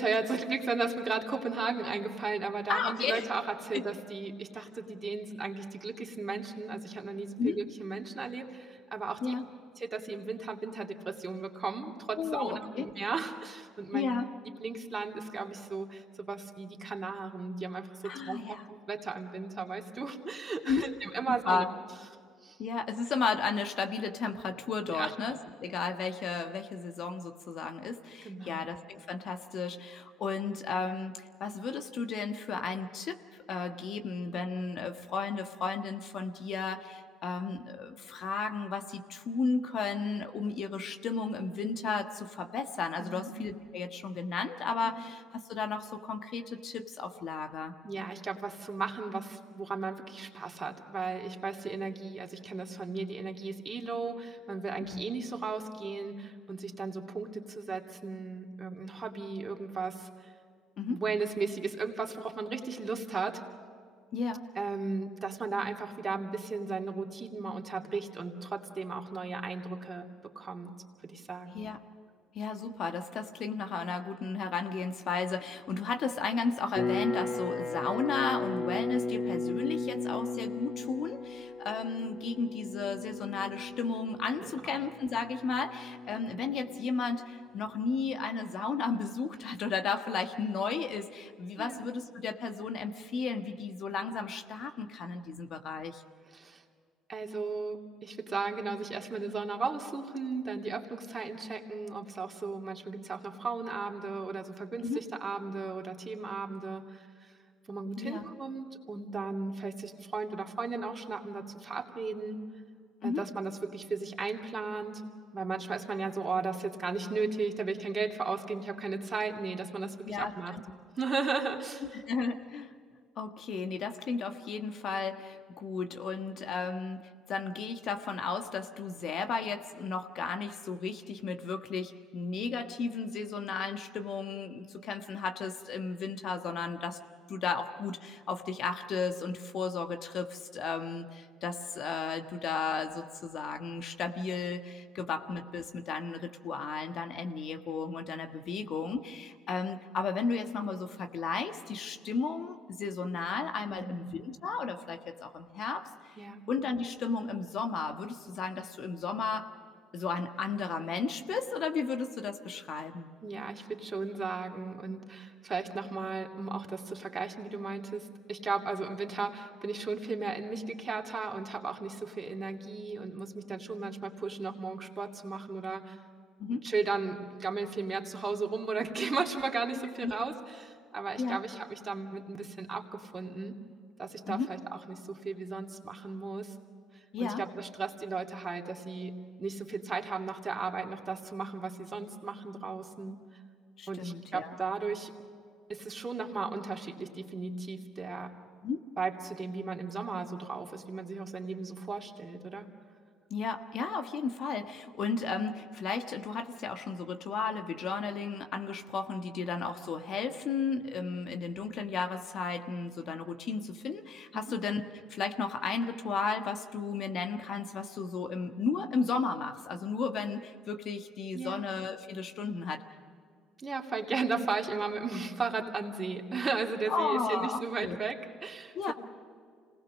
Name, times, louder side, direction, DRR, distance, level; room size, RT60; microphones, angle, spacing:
voice 1, 0.0-9.3 9.8-14.1 14.6-18.6 18.9-21.7 22.4-22.6 24.9-25.1 28.2-28.6 43.0-43.3 44.8-45.0 47.8-60.3 60.9-63.4 64.6-70.7 71.0-71.5 84.4-84.5 91.6-91.9 96.3-96.6 97.1-107.3 107.7-112.4 113.0-115.0 115.3-120.5 121.0-121.8 153.7-154.0 156.2-156.4 163.2-176.0 176.5-183.5 184.0-184.6 184.9-186.5 186.9-193.2 193.9-195.1 195.7-198.3 199.0-202.7 214.3-214.5 221.3-221.7 223.6-228.9, right 4 dB, 30° right, 1 dB, 2.7 m, -36 dB
voice 2, 2.7-3.2 3.7-3.8 4.6-4.7 7.4-7.6 9.2-9.4 12.2-12.9 13.9-14.3 18.0-18.6 20.7-20.9 21.3-21.7 22.6-33.2 33.5-45.2 45.5-47.7 54.8-55.0 60.8-61.0 64.1-64.5 71.5-71.8 72.3-96.0 104.8-105.0 108.0-108.3 113.0-113.2 120.0-120.6 121.9-122.7 123.2-127.0 127.3-137.0 137.3-156.1 156.5-159.5 159.9-163.1 176.4-176.7 179.7-180.2 181.2-181.4 184.3-184.5 187.1-187.4 193.8-194.5 198.6-198.8 203.3-214.8 215.1-222.8 226.9-228.0 228.7-228.9, left 5 dB, 60° left, 6 dB, 1.4 m, -34 dB
sound 1, 76.7-87.8, left 3 dB, 25° left, 1.1 m, -36 dB
26.5 x 19.5 x 6.4 m, 2.1 s
supercardioid pair, 80°, 0 cm